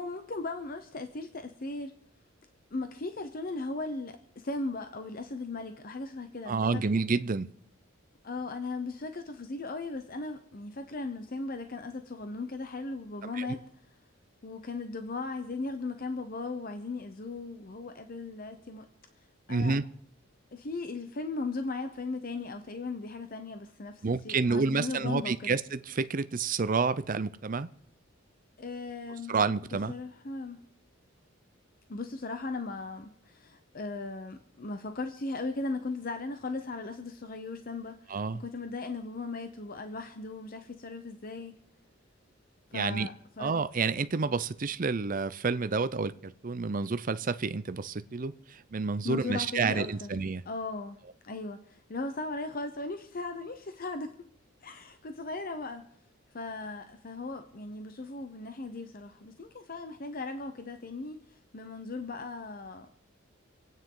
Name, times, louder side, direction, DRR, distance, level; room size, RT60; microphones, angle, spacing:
voice 1, 0.0-1.9 2.7-7.0 8.2-13.6 14.4-18.9 19.5-19.8 20.5-25.6 28.6-29.3 29.7-30.6 31.9-41.6 42.7-43.5 49.0-50.1 50.5-54.2 54.6-55.8 56.3-63.0, left 3 dB, 45° left, 7 dB, 0.8 m, -37 dB
voice 2, 6.4-7.5 13.3-13.6 19.5-19.8 24.0-27.7 29.3-29.9 38.1-38.4 42.7-43.1 43.4-50.4, right 4 dB, 40° right, 13 dB, 0.5 m, -29 dB
27.0 x 9.2 x 3.9 m, 0.66 s
head